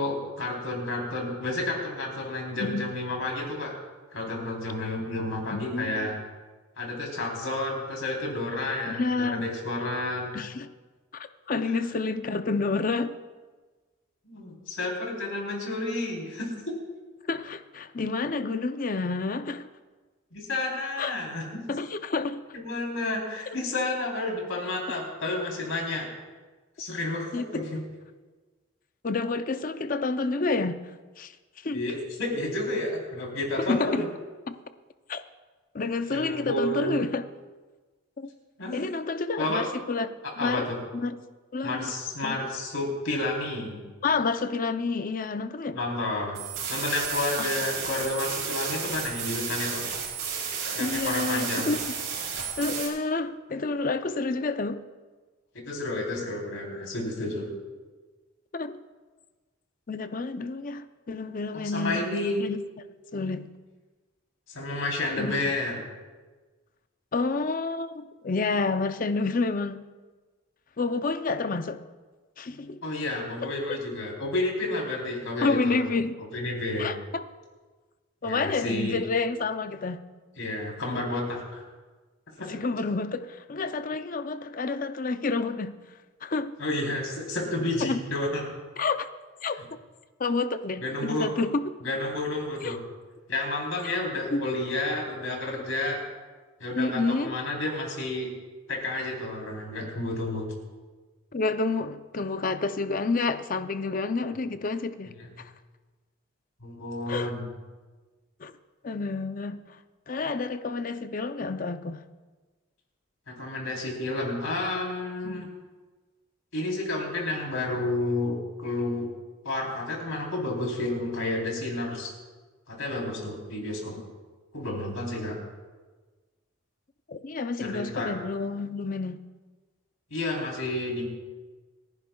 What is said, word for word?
Oh, kartun-kartun. Biasanya kartun-kartun yang jam-jam lima pagi tuh, Kak. Kartun-kartun jam lima pagi kayak ada tuh Chat Zone, terus ada tuh Dora ya, Dora the Iya, Explorer. paling ngeselin kartun Dora. Server jangan mencuri. Di mana gunungnya? Di sana. Di mana? Di sana, ada di depan mata. Tapi masih nanya. Serius. Udah buat kesel kita tonton juga ya? Iya, iya juga ya. Nggak kita tonton. Udah Ya ngeselin kita tonton ampun. juga. Hah? Ini nonton juga nggak Apa? Marsipula A- Apa Mar tuh? Marsupilami? Mars Marsupilami. Ah, Marsupilami, iya nonton ya? Nonton. Nonton yang keluarga keluarga Marsupilami itu kan yang jurusan itu. Yang Iya, ekornya panjang. heeh. Itu menurut aku seru juga tau. Itu seru, itu seru. Benar-benar. Setuju, setuju. Banyak banget dulu ya film-film Oh, yang sama ini. dibikin sulit. Sama Masha and the Apa? Bear. Oh, ya Martian dulu memang. Bobo Boy nggak termasuk. Oh iya, Boboiboy Boy juga. Upin Ipin lah berarti kalau kayak gitu. Upin Ipin. Upin Ipin. Ya, Pokoknya si di genre yang sama kita. ya kembar botak. Si kembar botak. Enggak, satu lagi nggak botak. Ada satu lagi rambutnya. Oh iya, se- satu biji doang. Nggak botak deh. Gak Ada nunggu, satu. gak nunggu-nunggu tuh. Yang nonton ya udah kuliah, udah kerja, ya udah nggak tahu Mm-mm. kemana dia masih T K aja tuh orangnya, nggak tunggu-tunggu. Nggak tunggu, tunggu ke atas juga enggak, ke samping juga enggak. Udah gitu aja dia. Ya, ampun. Aduh. Kalian ada rekomendasi film nggak untuk aku? Rekomendasi film. Em, ini sih kalau mungkin yang baru keluar, katanya temanku bagus film kayak The Sinners. Katanya bagus tuh di bioskop. Aku belum nonton sih kak. Iya masih di Sampai bioskop ya, sekarang. belum belum ini. Iya masih di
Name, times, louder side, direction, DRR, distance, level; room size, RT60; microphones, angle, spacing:
voice 1, 0.0-3.7 4.1-6.1 6.8-10.3 11.6-11.8 14.2-16.5 20.3-21.4 22.5-26.1 26.8-27.8 31.7-34.0 36.1-36.9 38.6-38.9 39.4-39.6 40.4-40.8 41.6-43.8 45.7-46.4 46.7-49.8 50.7-51.7 55.5-57.4 61.5-62.4 64.5-65.8 72.8-75.8 76.3-76.9 78.2-79.0 80.4-81.6 86.6-88.4 90.8-91.3 91.8-92.8 93.3-96.0 96.6-98.3 98.7-100.4 105.2-105.3 106.6-107.5 113.3-115.5 116.5-119.1 119.4-122.1 122.7-124.0 124.5-125.3 127.6-128.1 130.1-131.1, left 2 dB, 80° left, -1 dB, 3.6 m, -31 dB
voice 2, 5.5-6.1 8.9-9.5 10.3-10.7 11.1-13.1 17.3-19.7 21.0-21.2 21.7-22.5 23.5-23.6 27.3-27.6 29.0-30.8 31.2-31.3 31.6-31.8 33.6-34.1 34.5-34.6 35.1-35.2 35.7-37.2 38.2-38.3 38.7-40.1 40.4-41.2 41.5-41.9 42.2-42.4 44.0-45.8 47.4-47.5 50.8-51.8 52.6-54.8 58.5-58.8 59.9-62.1 62.4-62.6 63.1-63.5 65.2-65.5 67.1-69.8 70.8-71.8 72.4-72.8 73.7-73.8 75.4-76.1 76.8-77.2 78.2-80.0 82.5-85.7 86.2-86.6 87.8-88.0 88.8-89.1 89.4-89.8 90.2-91.7 92.6-92.8 94.3-94.4 96.8-97.4 101.3-105.5 107.1-107.3 108.4-108.5 108.8-109.6 110.1-112.0 115.2-115.5 127.1-129.2, left 3 dB, 40° left, 10 dB, 0.5 m, -29 dB
sound 1, 46.3-52.9, right 6 dB, 75° right, 4.5 m, -32 dB
29.5 x 10.5 x 2.3 m, 1.3 s
head